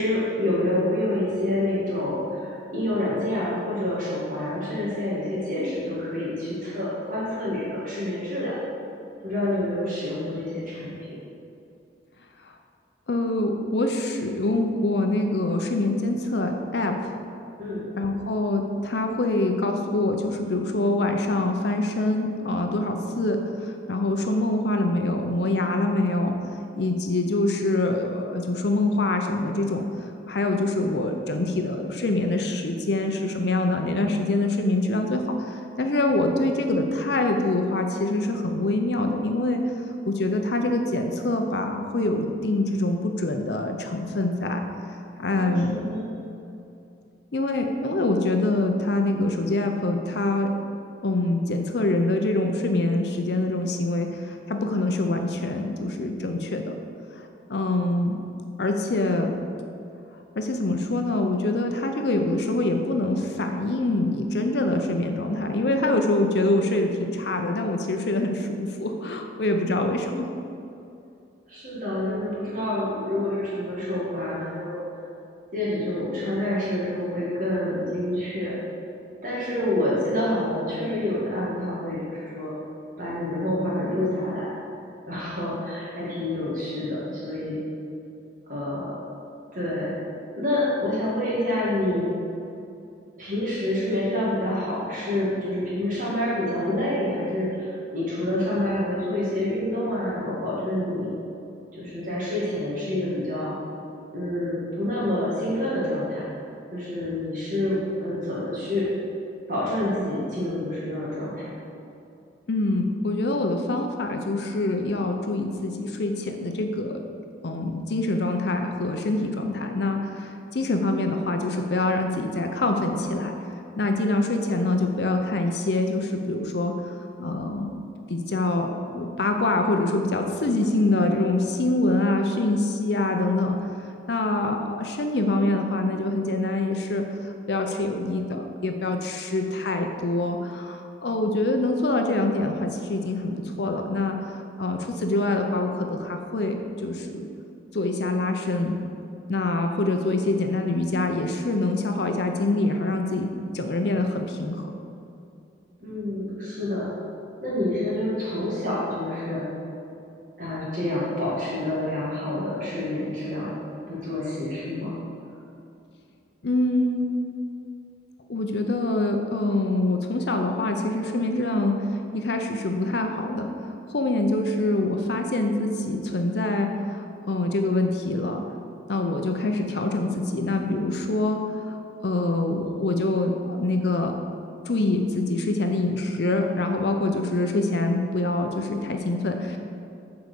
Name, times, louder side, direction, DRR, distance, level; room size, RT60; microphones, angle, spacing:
voice 1, 0.0-8.5 9.2-11.2 17.6-17.8 45.2-46.1 69.5-69.9 71.5-74.8 75.5-78.5 79.2-82.5 83.0-84.5 85.1-87.6 88.5-88.9 89.5-89.9 90.3-92.1 93.2-101.1 101.7-103.5 104.1-106.2 106.7-108.9 109.5-111.5 155.8-156.9 157.4-159.4 160.4-163.5 163.9-164.9, left 1 dB, 45° right, -8 dB, 2.2 m, -27 dB
voice 2, 13.1-17.2 18.0-26.4 26.8-44.6 45.2-45.8 47.3-50.5 51.0-56.8 57.2-58.2 58.6-59.4 60.4-70.3 112.5-117.0 117.4-123.3 123.8-127.7 128.1-147.3 147.7-148.8 149.3-154.7 166.4-167.1 168.3-173.5 173.9-178.4 178.9-184.2 184.6-189.6, left 2 dB, 65° left, 4 dB, 0.6 m, -25 dB
8.1 x 4.7 x 6.7 m, 2.6 s
head